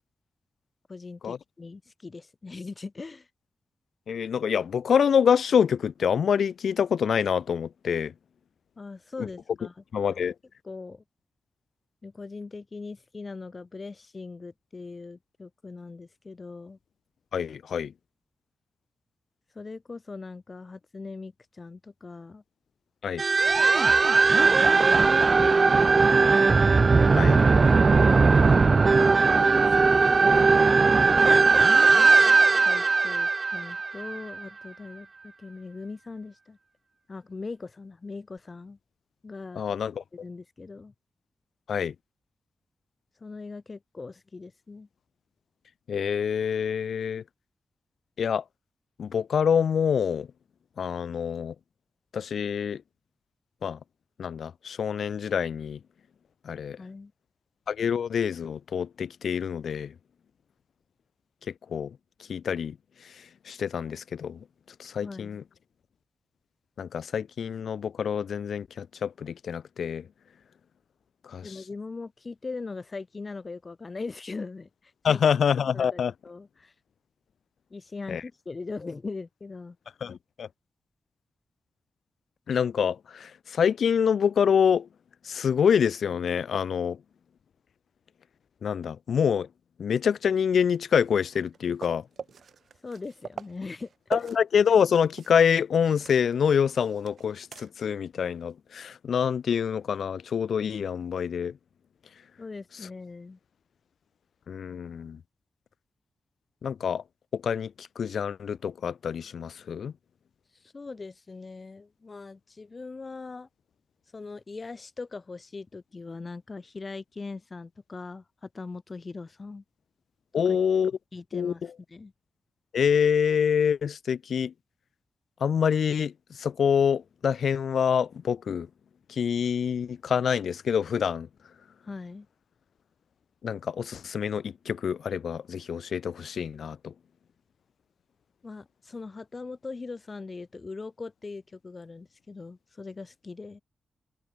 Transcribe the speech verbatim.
個人的がに好きですね。えーなんか、いや、ボカロの合唱曲ってあんまり聞いたことないなと思って、あ、そうです僕か。今まで。結構、個人的に好きなのがブレッシングっていう曲なんですけど、はい、はい、それこそなんか初音ミクちゃんとか、はい。と、あと誰だったっけ、めぐみさんでしたっけ。あ、めいこさんだ。めいこさんがあ、なんか、いるんですけど、はい。その映画結構好きですね。えー、いや、ボカロも、あの、私、まあ、なんだ、少年時代に、あれ、はい、アゲロデイズを通ってきているので、結構聞いたりしてたんですけど、ちょっと最はい、近、なんか最近のボカロは全然キャッチアップできてなくて、歌でも詞 自分も聞いてるのが最近なのかよくわかんないですけどね。聞いてるのがちょっと疑心暗鬼えしてる状態ですけど。なんか、最近のボカロ、すごいですよね。あの、なんだ、もう、めちゃくちゃ人間に近い声してるっていうか、そうですよね。なんだけど、その機械音声の良さも残しつつ、みたいな、なんていうのかな、ちょうどいい塩梅で、そうですすね。うん。なんか、他に聞くジャンルとかあったりします？そうですね。まあ自分はその癒しとか欲しいときはなんか平井堅さんとか旗本博さんとかおー、聞いてますね。えー、素敵。あんまりそこら辺は僕聞かないんですけど、普段。はい。なんかおすすめの一曲あればぜひ教えてほしいなと。まあその旗本博さんで言うと「鱗っていう曲があるんですけど、それが好きで。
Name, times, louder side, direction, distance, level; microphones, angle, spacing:
voice 1, 0.9-3.3 8.8-9.7 10.1-10.2 10.6-11.0 12.0-16.8 19.5-22.4 24.3-26.2 26.8-27.3 27.8-28.3 29.3-30.7 32.6-36.6 37.1-38.8 39.2-39.6 40.2-40.9 43.2-44.9 56.8-57.1 65.0-65.4 71.4-74.7 75.0-75.2 75.7-76.0 76.2-76.7 77.7-79.8 92.8-94.3 102.4-103.4 110.6-113.5 114.1-119.6 120.5-120.6 121.1-121.6 121.9-122.1 131.9-132.3 138.4-143.6, left 3 dB, 35° left, 3.1 m, -40 dB
voice 2, 4.1-8.1 9.9-10.3 17.3-17.9 23.0-23.2 27.1-27.4 31.3-31.5 39.6-40.0 41.7-41.9 45.9-47.2 48.2-48.4 49.0-50.3 50.8-51.5 52.1-52.8 53.6-53.8 54.2-55.8 56.4-56.8 57.7-59.9 61.7-62.0 62.3-62.8 63.0-63.1 63.5-64.4 64.8-65.4 66.8-70.1 71.3-71.6 75.0-76.1 78.1-78.2 80.0-80.5 82.5-84.9 85.3-87.0 88.6-89.5 89.8-92.0 94.1-101.5 104.5-105.2 106.6-107.0 107.3-109.9 120.3-120.9 121.3-121.5 122.7-124.5 125.4-128.7 129.1-131.3 133.4-136.9, left 7 dB, 80° left, 0.5 m, -26 dB
sound 1, 23.2-34.4, right 4 dB, 35° right, 1.0 m, -19 dB
sound 2, 90.9-95.6 95.8-97.9 98.3-98.4 100.9-101.0, right 6 dB, 65° right, 2.3 m, -43 dB
wide cardioid pair, 145°, 0 cm